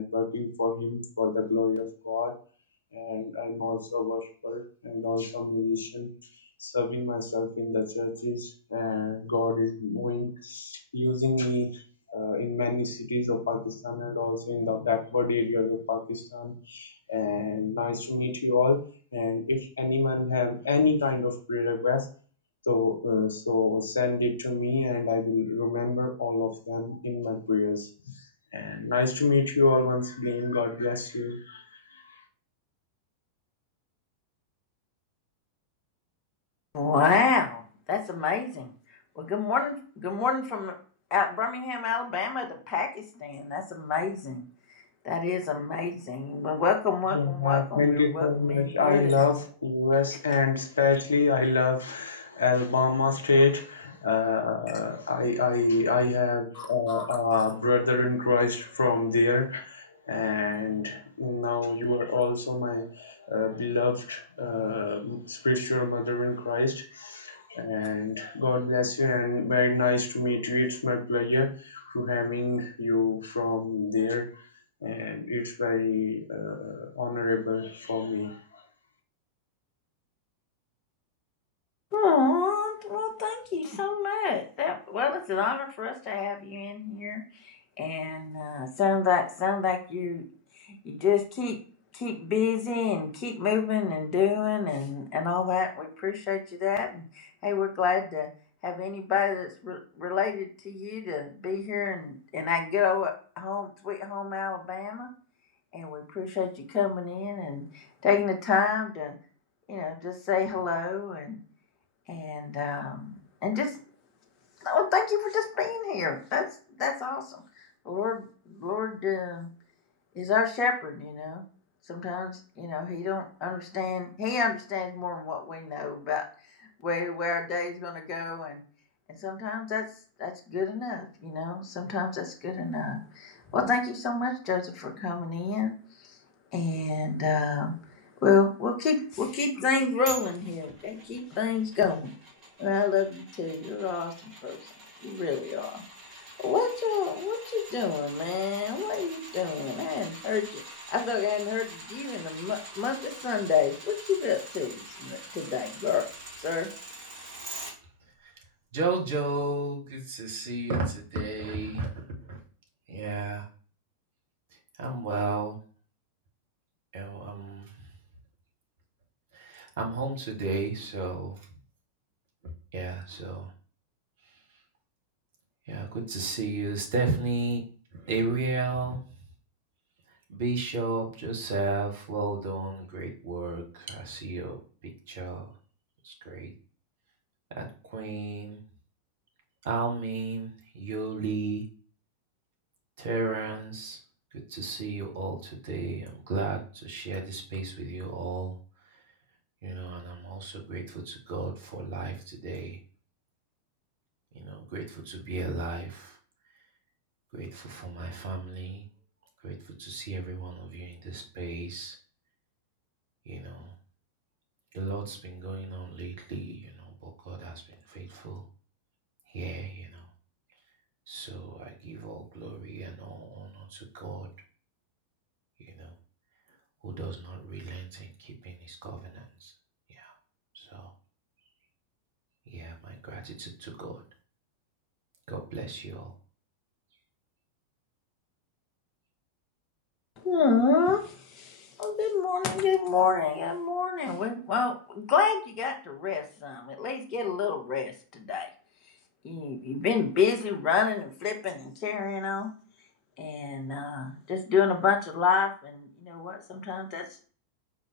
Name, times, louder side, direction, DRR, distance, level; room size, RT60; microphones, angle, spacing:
voice 1, 0.0-2.3 2.9-6.1 6.6-18.8 19.1-22.1 22.6-28.3 28.5-32.2 47.1-74.5 74.8-78.6, left 4 dB, 70° left, 4 dB, 0.7 m, -27 dB
voice 2, 36.7-37.6 37.9-38.7 39.1-40.8 41.1-44.4 45.0-49.2 56.6-57.1 81.9-90.2 90.6-91.6 91.9-98.3 98.6-105.1 105.7-109.1 109.7-111.4 112.1-113.1 113.4-113.8 114.6-116.5 116.8-119.5 120.1-121.4 121.9-126.2 126.8-128.6 129.2-129.9 130.2-135.7 136.0-136.1 136.5-137.8 138.2-142.1 142.6-144.7 145.0-145.8 146.1-150.6 150.9-156.0 156.4-156.7 240.2-248.5 249.2-252.5 253.2-257.3, left 6 dB, 35° left, 2 dB, 0.9 m, -29 dB
sound 1, 140.1-157.7 158.2-158.3, right 2 dB, 30° right, 1.6 m, -45 dB
voice 3, 158.7-161.9 162.3-162.4 162.9-163.5 164.8-165.6 166.9-167.7 169.3-171.4 172.7-173.5 175.7-177.6 177.9-179.0 180.3-184.6 185.1-185.5 186.0-186.5 187.6-187.7 187.9-188.6 189.6-190.5 190.7-191.6 193.0-194.0 194.5-198.5 199.6-202.8 204.3-206.2 207.3-208.8 209.4-211.9 213.3-213.7 214.7-217.6 217.9-218.4 219.3-220.0 221.1-224.3 225.8-225.9 226.8-229.5 230.0-230.1 230.5-230.9 232.5-234.0 235.3-236.1, right 3 dB, 55° right, 2 dB, 1.1 m, -34 dB
5.2 x 2.5 x 3.1 m, 0.40 s
figure-of-eight pair, 90°, 0 cm